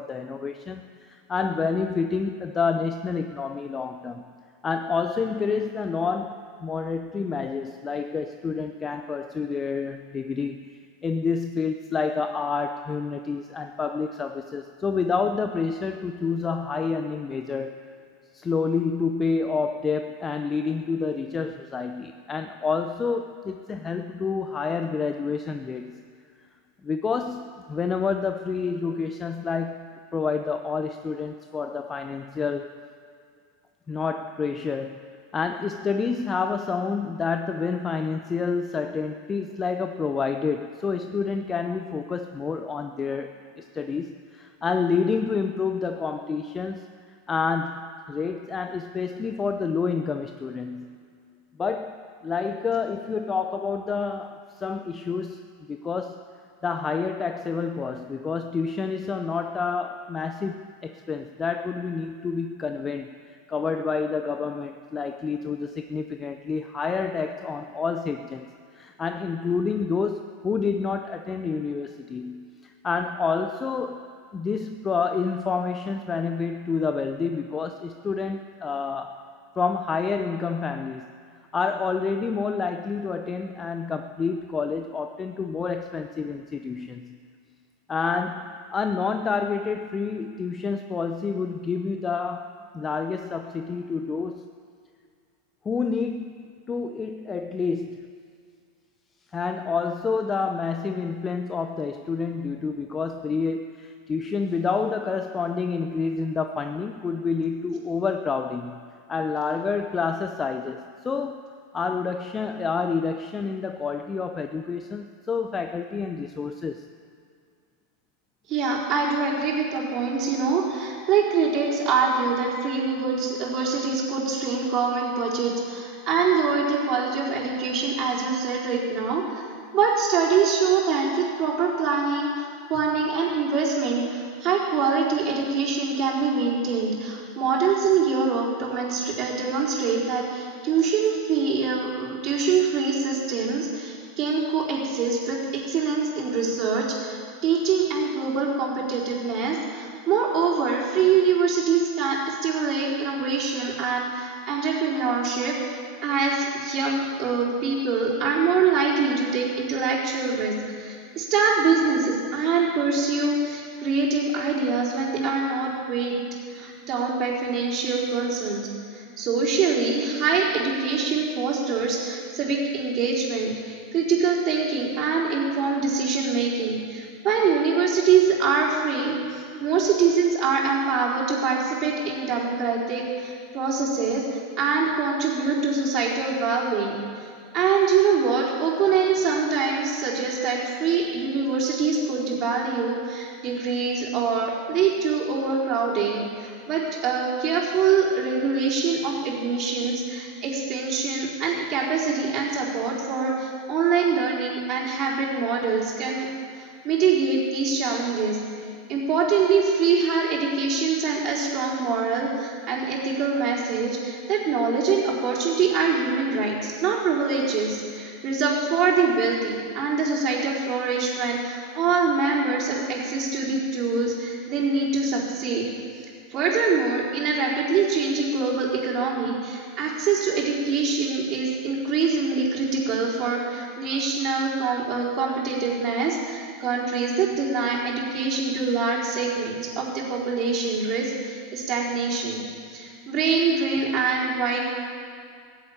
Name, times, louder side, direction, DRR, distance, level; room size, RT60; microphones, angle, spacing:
voice 1, 0.0-4.2 4.6-10.6 11.0-17.8 18.3-26.0 26.8-32.8 33.9-35.0 35.3-46.9 47.3-51.0 51.6-55.4 55.7-56.2 56.6-68.5 68.7-74.1 74.3-79.2 79.6-81.1 81.5-87.2 87.9-94.5 95.6-98.1 99.3-108.8 109.1-111.4 111.7-116.9, left 5 dB, 25° left, 7 dB, 0.7 m, -28 dB
voice 2, 118.5-129.4 129.7-166.2 166.5-168.7 169.0-187.0 187.5-206.3 206.6-208.4 208.9-225.7 226.0-244.6, right 5 dB, 45° right, -4 dB, 4.3 m, -24 dB
16.0 x 7.9 x 8.8 m, 2.1 s
hypercardioid pair, 90°, 0 cm